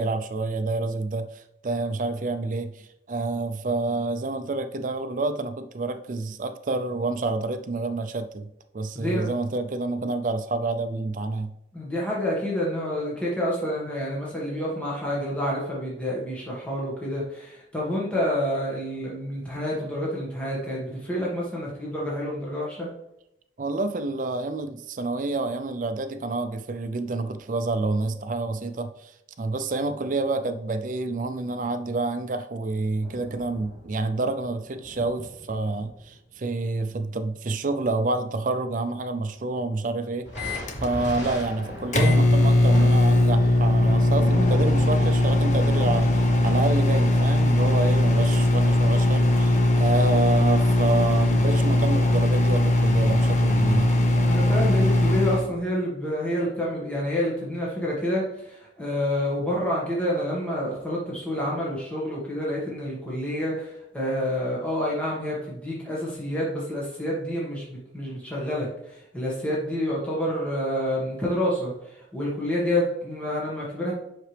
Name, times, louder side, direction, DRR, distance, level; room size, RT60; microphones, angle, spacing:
voice 1, 0.0-8.5 8.7-11.5 23.6-40.3 40.8-53.9, right 2 dB, 45° right, 9 dB, 0.4 m, -28 dB
voice 2, 8.9-9.3 11.7-22.9 54.2-73.9, left 1 dB, 5° left, -6 dB, 1.6 m, -28 dB
sound 1, 33.0-36.3 40.2-47.2, left 1 dB, 85° left, 3.0 m, -36 dB
Microwave oven, 40.4-55.5, left 1 dB, 40° left, 0.9 m, -20 dB
7.5 x 5.8 x 3.3 m, 0.83 s
head